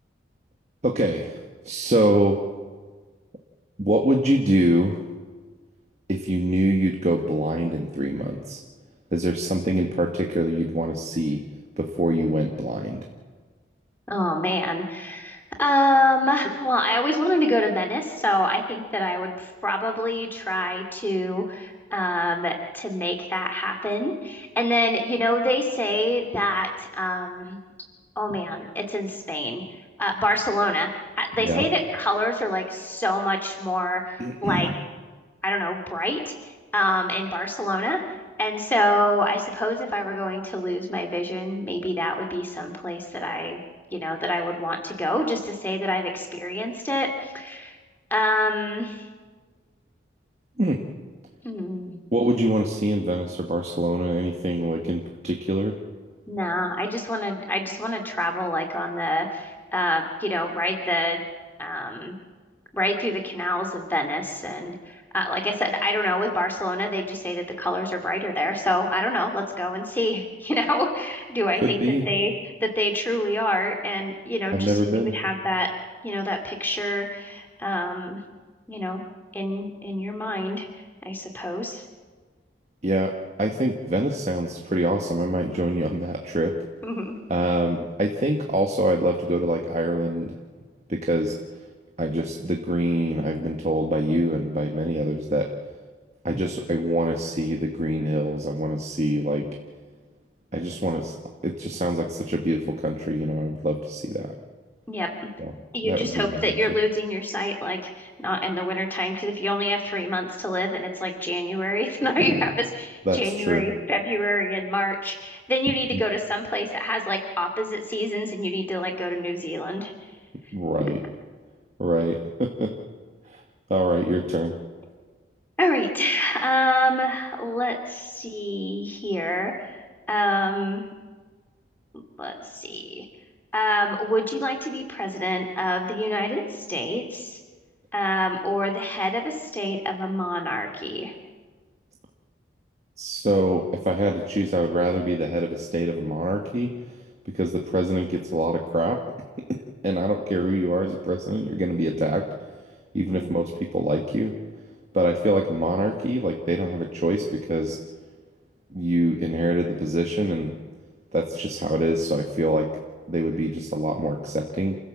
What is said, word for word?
Okay, so what would you do if you knew you'd go blind in three months? Is there something in particular you'd want to see before you went blind? Oh man. Um, well, I always wanted to go to Venice, so I think that I would probably try to um to make that happen. And then, you know, they say that um oh man, it's in Spain. Uh, Barcelona. uh, They say Yeah. that colors are like so much more like I don't know, bright um, in Barcelona. And so I suppose if I were going to lose my vision, maybe that would be some place that I, you know, that I would want to go just to say that I've experienced it. Um, hmm, What would you want to see in Venice or Barcelona? Anything like in particular? no, I just want to, I just want to travel like on the, uh, you know, right the, um, right through the canals of Venice. And uh, like I said, I don't know, with Barcelona, they just say that the colors are brighter there. So I don't know, let's go and see, you know, do I Could think that they, be. that they truly are? And, you know, I've just never so you would been. have that, you know, that picture, um, you know, in, in your mind, I suppose. Yeah, I think Venice sounds pretty awesome. I might join you on that trip. Hmm. Um, I think also I'd love to go to like Ireland because I just the green, I've been told by you and by many others that I just I want to see the green hills. I want to see like I just want to it just sounds like such a beautiful country, you know. I'd love to see that. Yep. So You that would just be hope my that you're answer. losing your sight, like not in the winter time, because if you only have three months to live and it's like January, now you have is That's January, true. February, and March, then you need to go to some place that has like opposite seasons and you need to like go to New Zealand. Right. Right. All right, your turn. All right. Um, let's see here. Um, let's see. Um, would you like to be president of the United States, um, or the head of a state of a monarchy? So, if I had to choose, I would rather be the head of a state of a monarchy because the president gets a lot of crap. And I don't care who you are as a president, you're going to be attacked, even if most people like you. But I feel like a monarchy, like they don't have a choice because you inherited the position and that's just how it is. So I feel like they would be just a lot more accepting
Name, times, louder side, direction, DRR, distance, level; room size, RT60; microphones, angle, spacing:
voice 1, 0.8-1.4 1.6-2.4 3.8-5.0 6.1-8.6 9.1-11.4 11.8-13.0 31.4-31.6 34.2-34.7 50.6-50.8 52.1-55.8 71.6-72.0 74.5-75.1 82.8-86.5 87.3-90.3 90.9-91.3 92.0-95.5 96.2-99.5 100.5-101.1 101.4-104.3 105.4-105.5 105.8-106.6 112.2-112.5 113.0-113.6 120.5-121.0 121.8-122.7 123.3-123.4 123.7-124.5 143.0-146.7 147.3-149.0 149.5-152.3 152.9-154.3 154.9-157.8 158.7-160.5 161.1-162.7 163.1-164.8, right 1 dB, 35° right, 2 dB, 1.4 m, -24 dB
voice 2, 14.1-27.6 28.2-29.6 30.0-30.9 31.2-34.7 35.4-38.0 38.4-43.6 43.9-47.8 48.1-49.1 51.4-52.0 56.3-61.2 61.6-62.1 62.7-71.8 72.1-72.3 72.6-75.7 76.0-78.2 78.7-79.0 79.3-80.7 81.0-81.8 86.8-87.1 104.9-105.3 105.7-119.9 125.6-130.8 132.2-133.1 133.5-137.4 137.9-141.1 153.1-153.4, left 1 dB, 10° left, 3 dB, 2.4 m, -26 dB
28.5 x 16.0 x 7.5 m, 1.4 s
head